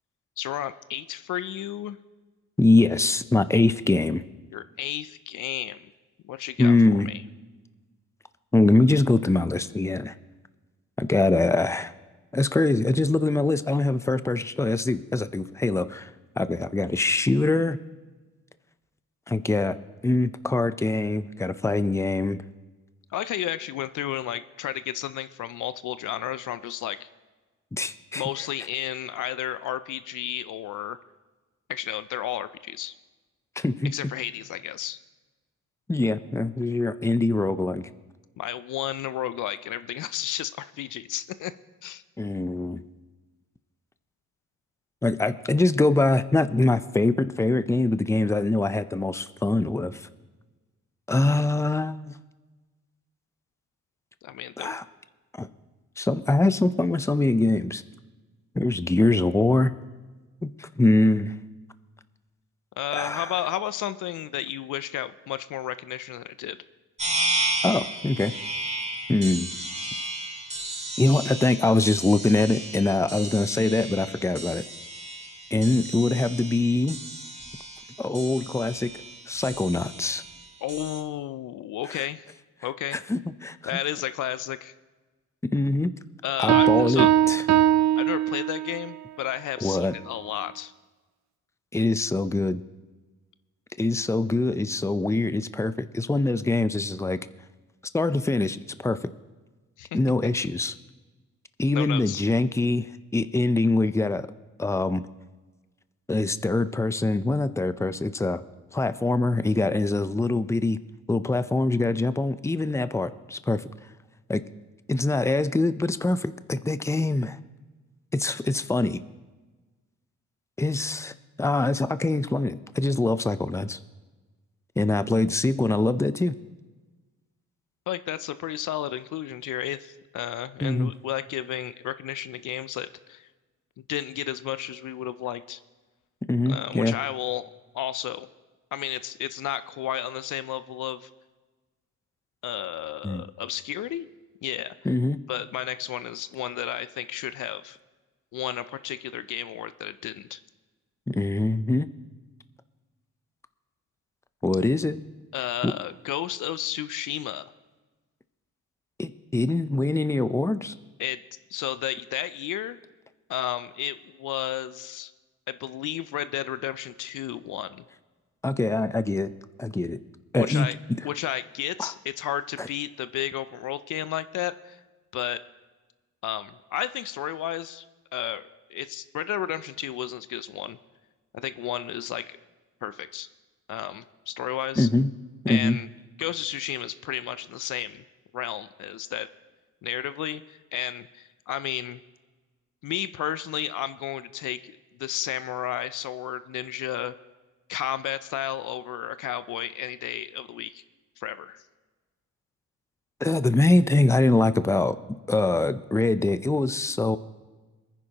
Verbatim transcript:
So we're on eight for you? Yes, my eighth game. Your eighth game. What you got mm. for me? Well, let me just go through my list again. I got uh that's crazy. I just looked at my list. I don't have a first person shooter. That's the that's I do Halo. I got I got a shooter. I got mm, card game. Got a fighting game. I like how you actually went through and like tried to get something from multiple genres. From just like mostly in either R P G or actually no, they're all R P Gs except for Hades, I guess. Yeah, this is your indie roguelike. My one roguelike, and everything else is just R P Gs. mm. Like I, I just go by not my favorite favorite games, but the games I know I had the most fun with. Uh, I mean, uh, some I had some fun with so many games. There's Gears of War. Hmm. Uh, how about how about something that you wish got much more recognition than it did? Oh, okay. Hmm. You know what? I think I was just looking at it, and I, I was gonna say that, but I forgot about it. And it would have to be old classic Psychonauts. Oh, okay, okay. That is a classic. Mm-hmm. Uh, I bought so, it. I've never played that game, but I have what? seen it a lot. It is so good. It is so good. It's so weird. It's perfect. It's one of those games that's just like start to finish. It's perfect. No issues. Even no the janky ending where you gotta um, it's third person. Well, not third person. It's a platformer. And you got it's a little bitty little platforms you gotta jump on. Even that part is perfect. Like it's not as good, but it's perfect. Like that game. It's it's funny. It's uh it's, I can't explain it. I just love Psychonauts. And I played the sequel and I love that too. I feel like that's a pretty solid inclusion to your eighth, uh, and mm-hmm. without giving recognition to games that didn't get as much as we would have liked, mm-hmm. uh, which yeah. I will also. I mean, it's it's not quite on the same level of uh, mm. obscurity, yeah. Mm-hmm. But my next one is one that I think should have won a particular game award that it didn't. Mm-hmm. What is it? Uh, Ghost of Tsushima. It didn't win any awards? It so that that year, um, it was I believe Red Dead Redemption two won. Okay, I, I get it. I get it. Which I which I get. It's hard to beat the big open world game like that, but um, I think story wise, uh, it's Red Dead Redemption two wasn't as good as one. I think one is like perfect, um, story wise, mm-hmm. and mm-hmm. Ghost of Tsushima is pretty much in the same realm as that narratively. And I mean, me personally, I'm going to take the samurai sword ninja combat style over a cowboy any day of the week forever. Uh, the main thing I didn't like about uh, Red Dead, it was so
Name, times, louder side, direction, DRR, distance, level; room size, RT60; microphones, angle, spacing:
voice 1, 0.4-2.0 4.5-5.9 6.2-6.8 7.1-7.2 23.1-27.1 28.1-31.0 31.7-32.9 33.9-35.0 38.4-41.5 41.8-42.0 54.2-54.8 62.8-66.6 80.6-82.3 82.6-83.0 83.7-84.7 86.2-87.1 88.0-90.7 99.8-99.9 100.4-100.5 101.7-102.2 127.9-133.3 133.9-135.6 136.5-137.5 137.7-138.3 138.7-141.1 142.4-144.1 144.4-144.8 145.3-147.8 148.3-150.4 155.3-157.5 161.0-161.2 161.5-162.8 163.3-165.1 165.5-167.8 170.4-170.8 171.0-174.8 175.1-175.4 176.2-177.9 178.1-178.4 178.7-180.8 181.3-182.4 182.8-183.3 183.7-184.9 185.5-185.9 186.2-188.0 188.3-189.3 189.8-192.0 192.8-194.7 195.0-197.1 197.7-200.8 201.2-201.6, left 12 dB, 70° left, 15 dB, 0.5 m, -32 dB
voice 2, 2.6-4.2 6.6-7.1 8.5-10.2 11.0-11.9 12.3-16.1 16.4-17.8 19.3-19.7 20.0-22.4 27.7-28.2 33.6-33.9 35.9-37.9 42.2-42.8 45.0-50.1 51.1-52.2 54.6-54.8 55.4-55.5 56.0-57.8 58.5-59.7 60.4-61.4 62.9-63.3 67.6-68.3 69.1-69.5 71.0-74.6 75.5-77.0 78.0-78.9 79.3-80.2 81.9-82.0 82.9-83.6 85.5-85.9 86.4-87.4 89.6-89.9 91.7-92.6 93.8-97.2 97.9-99.1 99.9-100.7 101.6-104.3 104.6-105.0 106.1-108.4 108.7-110.8 111.1-113.6 114.3-114.4 114.9-117.4 118.1-119.0 120.6-123.8 124.8-126.3 130.6-130.9 136.3-137.0 143.0-143.2 144.8-145.2 151.1-151.9 154.4-155.0 155.6-155.7 159.0-160.7 168.4-169.3 169.6-170.0 170.3-170.7 171.8-171.9 172.6-172.7 184.8-185.1 185.4-185.8 203.2-205.0 205.3-207.2, left 2 dB, 10° left, 13 dB, 0.6 m, -23 dB
sound 1, 67.0-81.0, right 2 dB, 20° right, 2.1 m, -33 dB
Piano, 86.5-88.9, right 12 dB, 60° right, 0.6 m, -20 dB
22.0 x 10.0 x 2.9 m, 1.2 s
cardioid pair, 65°, 31 cm